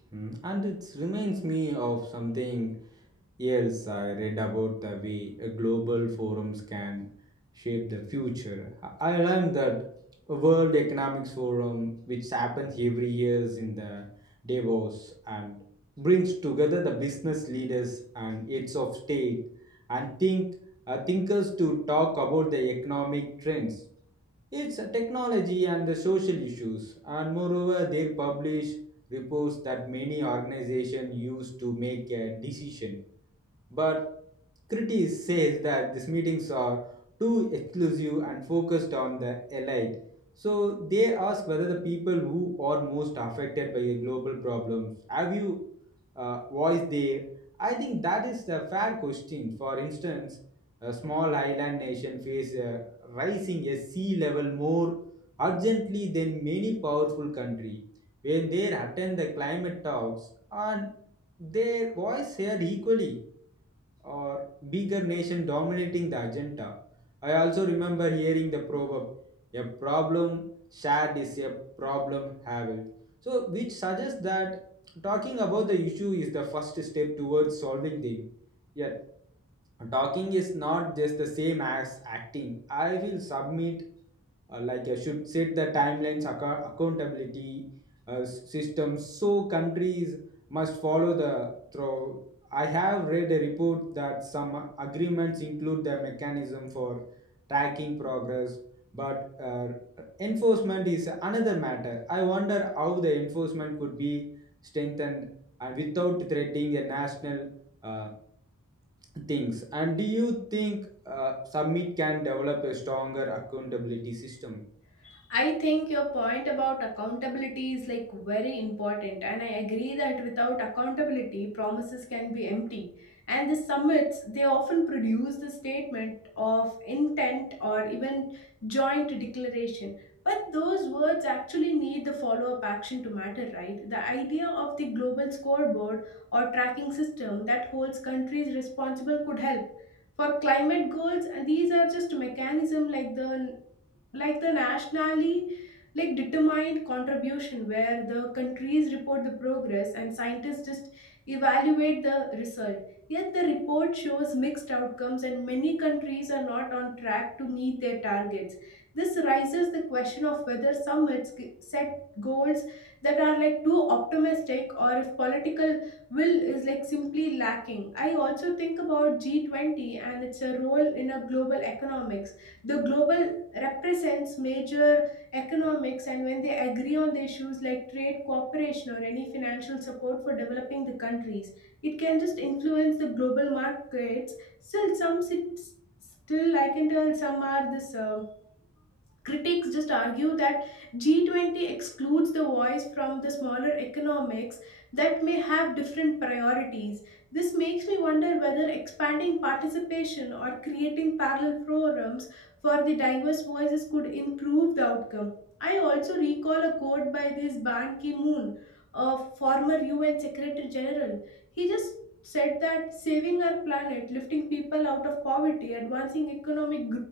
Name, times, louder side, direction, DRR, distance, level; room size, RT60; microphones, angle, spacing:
voice 1, 0.1-2.8 3.4-7.1 7.6-9.9 10.3-14.1 14.4-15.6 16.0-19.4 19.9-20.5 20.9-23.8 24.5-28.8 29.1-33.0 33.7-34.1 34.7-36.9 37.2-40.0 40.4-45.6 46.2-47.2 47.6-50.4 50.8-54.9 55.4-57.8 58.2-60.2 60.5-60.9 61.4-63.2 64.0-66.7 67.2-69.1 69.5-72.8 73.2-74.6 75.0-78.2 78.8-79.0 79.8-83.8 84.5-87.6 88.1-90.2 90.5-92.2 92.5-97.0 97.5-98.6 98.9-99.8 100.2-104.3 104.7-105.3 105.6-107.5 107.8-108.1 109.1-114.6, right 1 dB, 20° right, 3 dB, 1.5 m, -29 dB
voice 2, 115.3-122.9 123.3-129.9 130.3-136.0 136.3-139.6 140.2-143.5 144.1-152.8 153.1-161.5 161.7-161.9 162.2-165.8 166.1-175.0 175.3-181.5 181.8-184.2 184.7-185.4 186.3-188.2 189.2-205.3 205.6-208.5 208.9-211.2 211.6-211.9 212.2-217.0, right 1 dB, 65° left, 2 dB, 2.2 m, -28 dB
8.8 x 4.4 x 3.8 m, 0.64 s
head